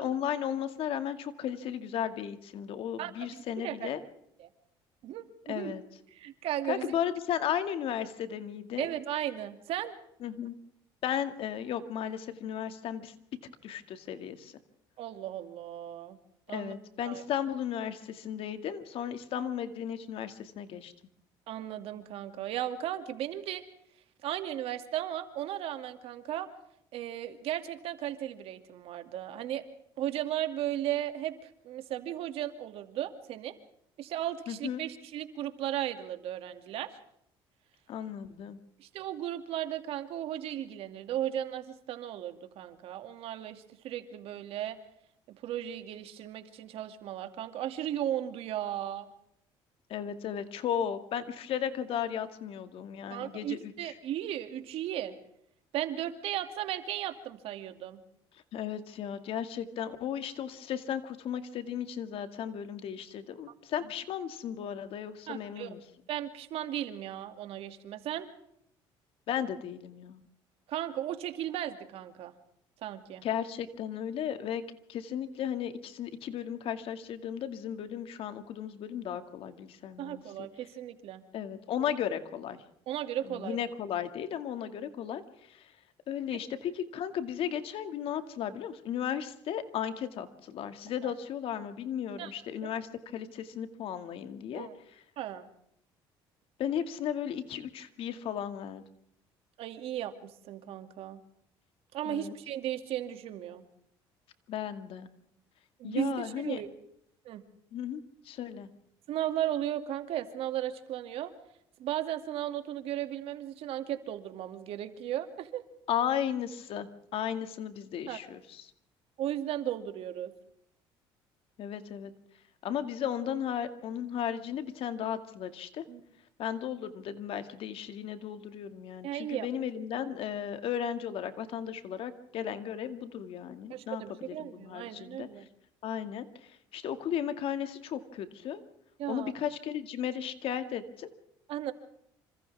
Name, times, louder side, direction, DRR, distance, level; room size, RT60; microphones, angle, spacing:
voice 1, 0.0-4.0 5.5-5.8 6.7-8.9 10.2-10.5 11.0-13.1 13.6-14.5 16.5-20.9 34.5-34.8 37.9-38.6 49.9-53.9 58.5-65.8 69.3-70.2 73.2-80.5 81.3-82.6 83.3-85.2 85.5-85.7 86.1-95.0 96.6-98.8 102.1-102.3 104.5-105.1 105.8-106.6 107.7-108.7 115.9-118.7 121.6-122.1 122.6-125.9 126.4-135.3 135.8-138.6 139.1-141.1, left 9 dB, 65° left, 9 dB, 2.2 m, -35 dB
voice 2, 3.0-4.0 4.4-4.5 5.0-5.7 6.1-6.9 8.8-10.0 15.0-16.2 16.5-16.7 17.1-17.2 21.5-23.6 24.2-26.5 26.9-29.6 30.0-33.6 34.0-37.0 38.8-44.8 45.3-49.1 53.1-55.2 55.7-58.0 65.3-65.7 66.1-68.3 70.7-72.3 72.8-73.2 80.0-81.2 82.9-83.6 91.0-91.1 92.2-92.3 94.5-94.8 95.2-95.5 99.6-101.2 101.9-103.6 105.8-106.7 107.2-107.4 109.1-111.3 111.8-115.6 118.1-118.2 119.2-120.3 125.9-126.0 129.0-129.5 133.7-135.5 139.0-139.3 141.5-141.7, right 12 dB, 70° right, 8 dB, 2.5 m, -36 dB
27.5 x 26.5 x 3.6 m, 0.72 s
cardioid pair, 105°, 10 cm